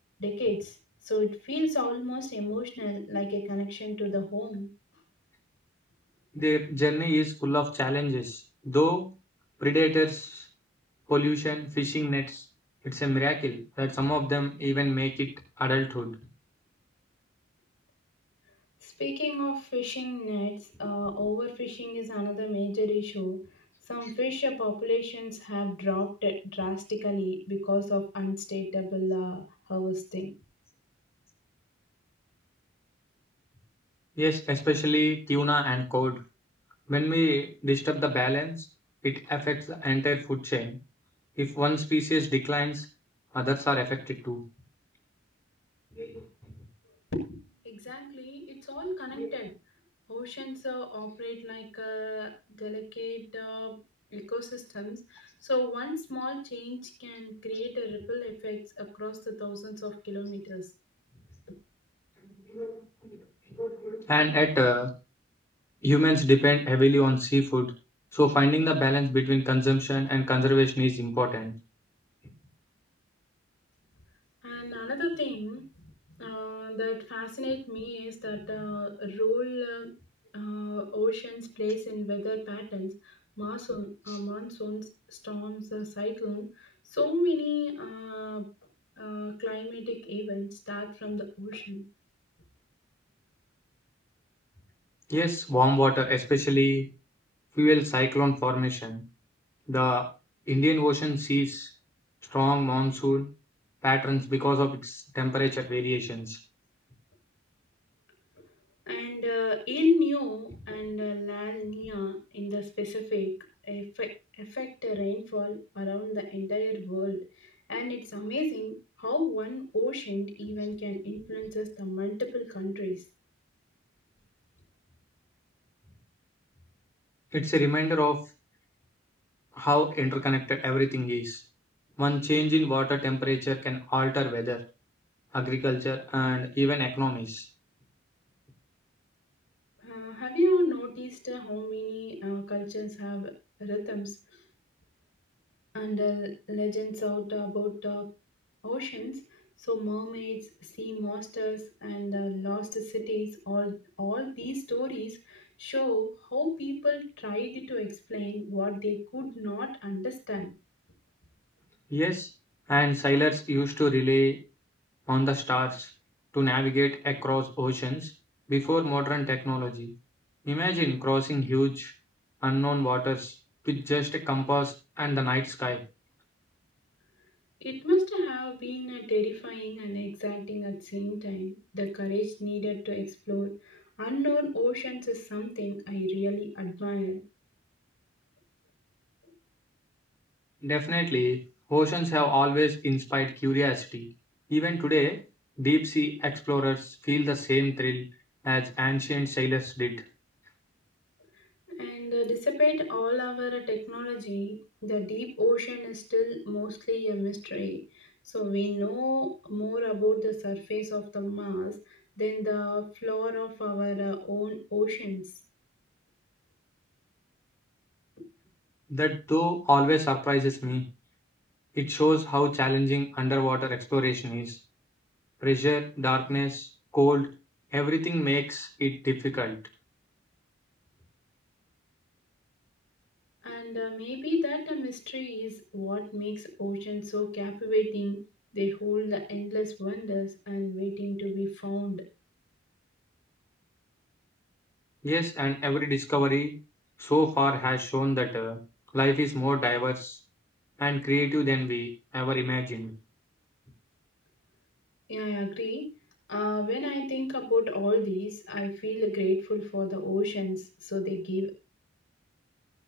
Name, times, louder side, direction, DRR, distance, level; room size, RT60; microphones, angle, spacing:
voice 1, 0.2-0.7 1.1-4.7 18.8-23.4 23.9-29.4 29.7-30.3 47.1-49.5 50.1-52.3 52.6-53.8 54.1-60.6 74.4-75.7 76.2-79.9 80.3-84.9 85.2-86.5 86.9-88.5 89.0-91.8 108.9-113.3 113.7-117.2 117.7-123.0 139.8-143.3 143.6-144.1 145.7-148.1 148.6-149.2 149.7-150.4 150.8-160.5 177.6-187.2 201.7-208.1 208.3-215.2 233.4-238.2 238.5-242.0 255.1-255.9 256.3-261.5, left 1 dB, 80° left, 4 dB, 7.1 m, -31 dB
voice 2, 6.3-9.1 9.6-10.4 11.1-12.4 12.8-15.3 15.6-16.2 24.0-24.1 34.2-36.2 36.9-38.5 39.0-40.8 41.4-42.8 43.3-44.4 46.0-46.2 49.1-49.4 62.2-63.2 63.5-64.9 65.8-67.7 68.1-71.5 84.1-84.2 95.1-96.9 97.6-99.0 99.7-100.1 100.5-101.7 102.3-103.3 103.8-106.4 127.3-128.2 129.6-131.4 132.0-134.6 135.3-137.5 161.9-162.3 162.7-164.4 165.1-165.9 166.3-168.1 168.5-169.9 170.4-171.9 172.4-173.3 173.7-175.8 190.6-191.4 191.7-194.1 194.5-195.2 195.6-198.1 198.4-200.0 218.9-220.8 221.8-224.6 225.4-226.7 226.9-227.3 227.7-229.6 245.0-246.5 247.0-248.6 248.9-250.2 250.8-252.9, left 1 dB, 15° left, 4 dB, 4.0 m, -26 dB
22.0 x 11.0 x 2.8 m, 0.30 s
head